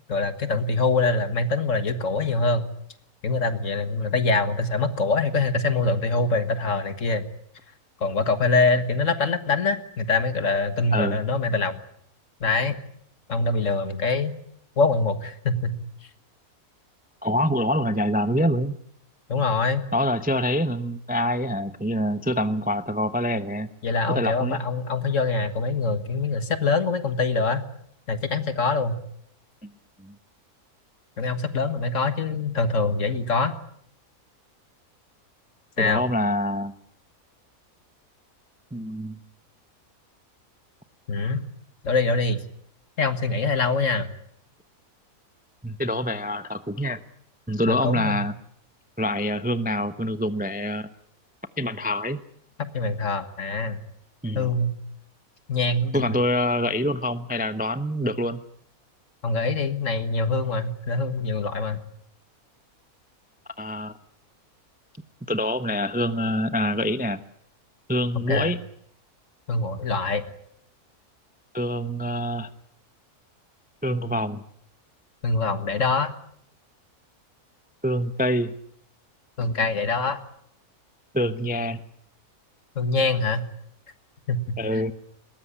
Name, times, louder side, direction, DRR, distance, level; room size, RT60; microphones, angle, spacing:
voice 1, 0.1-2.6 3.2-7.3 8.0-11.8 12.4-12.8 13.3-14.3 14.8-15.7 19.3-19.9 23.8-27.6 28.1-29.0 31.2-33.6 35.8-36.0 41.1-41.4 41.8-42.4 43.0-44.1 47.7-48.2 52.6-53.8 54.4-54.8 55.5-56.1 59.2-61.8 68.3-68.5 69.5-70.3 75.2-76.1 79.4-80.2 82.8-83.4 84.3-84.8, left 3 dB, 55° left, 10 dB, 1.9 m, -24 dB
voice 2, 17.2-18.8 19.9-23.7 24.1-24.6 29.6-29.7 30.0-30.1 35.8-36.7 38.7-39.2 45.6-47.0 47.5-48.3 49.0-50.9 51.6-52.2 54.2-54.5 55.9-58.4 63.6-63.9 65.3-67.2 67.9-68.6 71.5-72.5 73.8-74.4 77.8-78.5 81.1-81.8 84.6-84.9, equal, 10° right, 11 dB, 0.6 m, -25 dB
21.5 x 19.5 x 9.9 m, 0.70 s
omnidirectional pair, 1.6 m